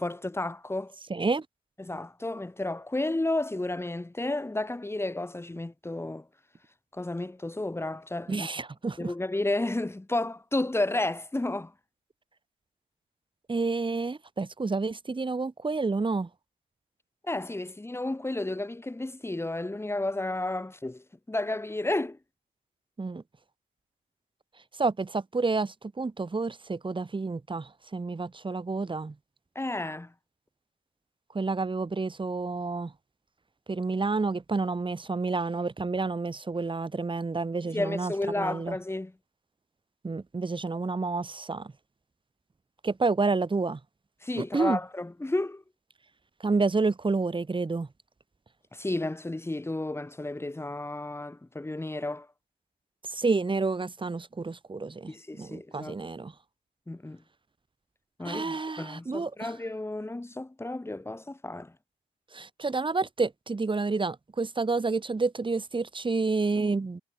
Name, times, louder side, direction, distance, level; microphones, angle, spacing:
voice 1, 0.0-0.9 1.8-6.3 6.9-8.5 9.0-11.7 17.2-22.2 29.5-30.1 37.6-39.1 44.2-45.6 48.7-52.3 55.1-55.9 56.9-57.2 58.2-61.7, left 2 dB, 10° left, 4.6 m, -32 dB
voice 2, 1.1-1.4 8.3-9.1 13.5-16.3 23.0-23.2 24.8-29.1 31.3-32.9 33.7-38.8 40.0-41.7 42.8-43.8 44.4-44.8 46.4-47.9 53.1-56.3 58.2-59.5 62.3-67.0, right 3 dB, 25° right, 3.9 m, -29 dB
cardioid pair, 90°, 20 cm